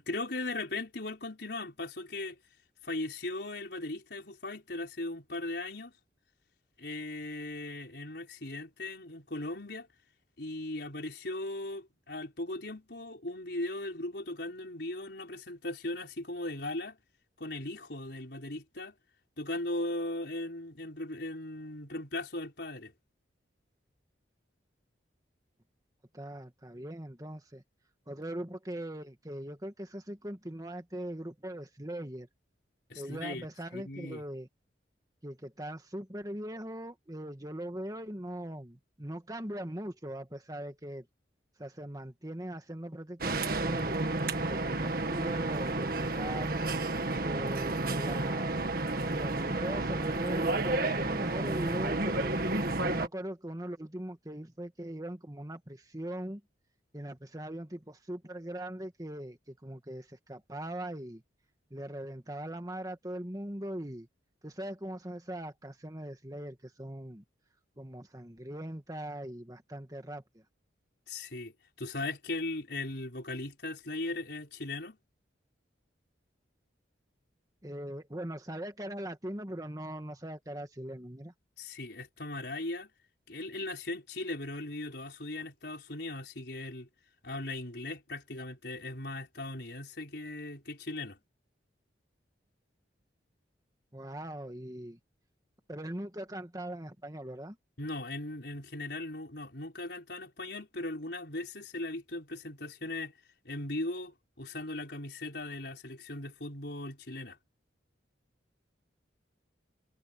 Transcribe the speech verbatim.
Creo que de repente igual continúan. Pasó que falleció el baterista de Foo Fighters hace un par de años eh, en un accidente en, en Colombia, y apareció al poco tiempo un video del grupo tocando en vivo en una presentación así como de gala con el hijo del baterista tocando en, en, en reemplazo del padre. Está, está bien, entonces. Otro grupo que, que yo creo que eso sí continúa, este grupo de Slayer. Ellos, a Slayer, pesar de sí. que, que, que están súper viejos, eh, yo lo veo y no, no cambian mucho, a pesar de que, o sea, se mantienen haciendo prácticamente me acuerdo que uno de los últimos que vi fue que iban como a una prisión, y en la prisión había un tipo súper grande que, que como que se escapaba y le reventaba la madre a todo el mundo. Y tú sabes cómo son esas canciones de Slayer, que son como sangrientas y bastante rápidas. Sí, ¿tú sabes que el, el vocalista de Slayer es chileno? Eh, bueno, sabía que era latino, pero no, no sabía que era chileno, mira. Sí, es Tom Araya. Él, él nació en Chile, pero él vivió toda su vida en Estados Unidos, así que él habla inglés prácticamente, es más estadounidense que, que chileno. Wow, y pero él nunca ha cantado en español, ¿verdad? No, en, en general nu- no, nunca ha cantado en español, pero algunas veces se le ha visto en presentaciones en vivo usando la camiseta de la selección de fútbol chilena.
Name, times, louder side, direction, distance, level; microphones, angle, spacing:
voice 1, 0.0-2.4 2.8-5.9 6.8-9.9 10.4-17.0 17.4-18.9 19.4-22.9 32.9-33.5 33.7-34.2 71.1-75.0 81.6-82.9 83.3-86.9 87.2-91.2 97.8-103.1 103.4-107.4, left 2 dB, 65° left, 5.0 m, -38 dB
voice 2, 26.1-27.6 28.1-32.3 33.0-34.5 35.2-41.1 41.6-44.0 44.5-46.7 47.2-48.7 49.1-52.4 52.8-56.4 56.9-61.2 61.7-64.1 64.4-67.2 67.8-70.4 77.6-81.3 93.9-95.0 95.7-97.6, right 1 dB, 20° right, 1.8 m, -40 dB
sound 1, 43.2-53.1, right 2 dB, 55° right, 1.9 m, -31 dB
head